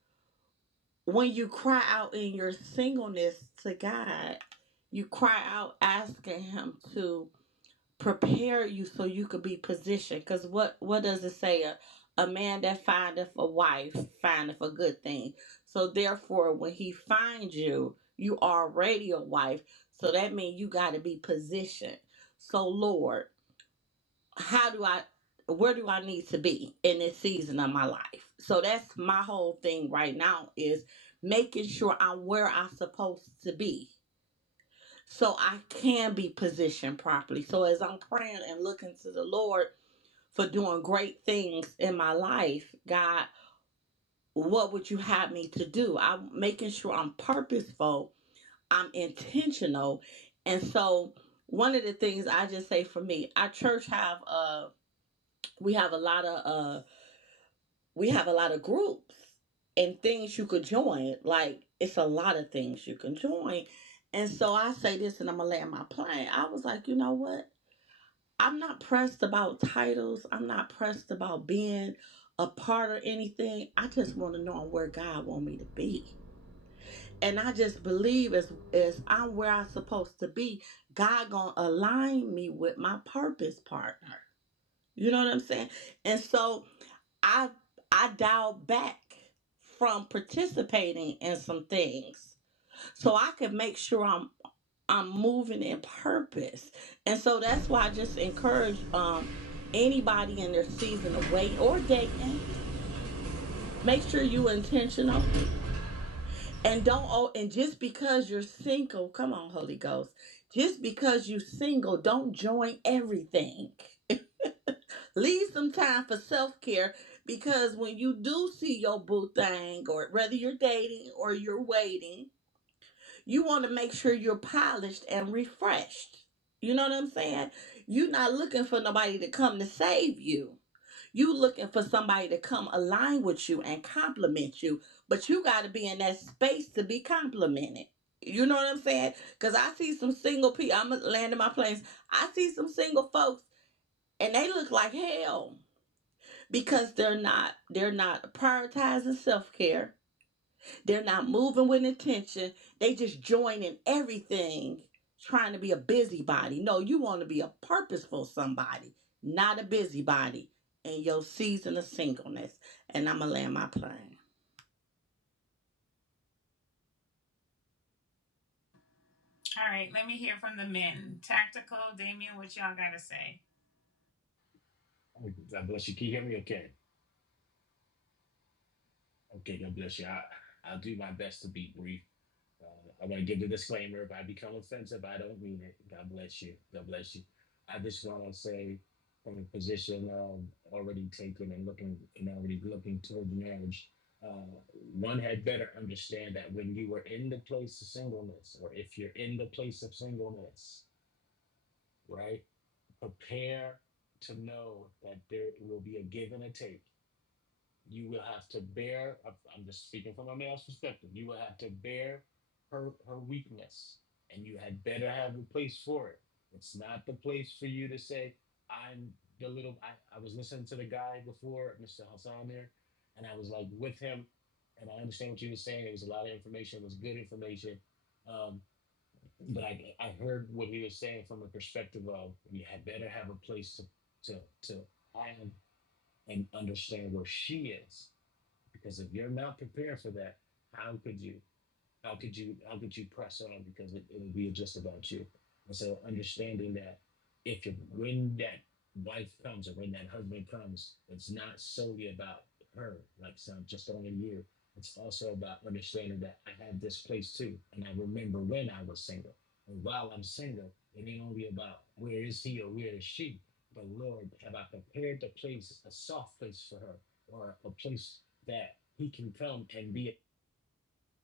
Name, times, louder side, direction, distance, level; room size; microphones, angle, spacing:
voice 1, 1.1-3.4 3.6-4.4 4.9-7.3 8.0-17.9 18.2-19.6 20.0-22.0 22.4-23.2 24.4-25.0 25.5-28.0 28.4-32.7 33.0-33.2 33.4-33.8 34.9-39.7 40.4-43.5 44.4-48.1 48.7-51.1 51.5-54.7 55.6-56.8 58.0-59.0 59.8-67.5 68.4-71.9 72.4-76.0 76.8-84.2 85.0-87.0 87.2-87.5 87.9-88.9 89.8-92.1 92.7-94.3 94.9-99.3 99.7-102.4 103.8-105.3 106.3-122.3 123.0-126.0 126.6-130.5 130.9-134.8 135.1-137.8 138.3-143.4 144.2-145.5 146.2-149.9 150.6-152.5 152.8-154.8 155.2-158.9 159.2-160.4 160.8-164.1, right 4 dB, 25° right, 0.5 m, -30 dB
sound 1, 73.7-80.0, equal, 50° right, 0.9 m, -51 dB
sound 2, 97.5-107.2, right 1 dB, 80° right, 0.7 m, -36 dB
voice 2, 169.4-173.4, left 4 dB, 65° left, 0.8 m, -35 dB
voice 3, 175.1-176.7 179.3-182.0 182.6-187.2 187.7-188.8 189.2-193.9 194.2-200.8 202.1-202.4 203.0-203.8 204.2-206.8 207.9-212.2 212.7-214.0 214.3-216.2 216.6-218.3 218.7-219.1 219.4-222.7 223.2-224.2 224.8-227.8 228.3-228.6 229.4-233.9 234.2-234.9 235.1-235.6 236.3-238.1 238.8-240.3 240.7-241.4 242.0-245.3 245.7-247.0 247.4-248.6 248.9-252.4 252.7-254.4 254.8-259.3 259.7-263.4 263.7-267.0 267.3-268.2 268.5-270.1, left 5 dB, 45° left, 0.3 m, -41 dB
2.5 x 2.4 x 2.6 m
head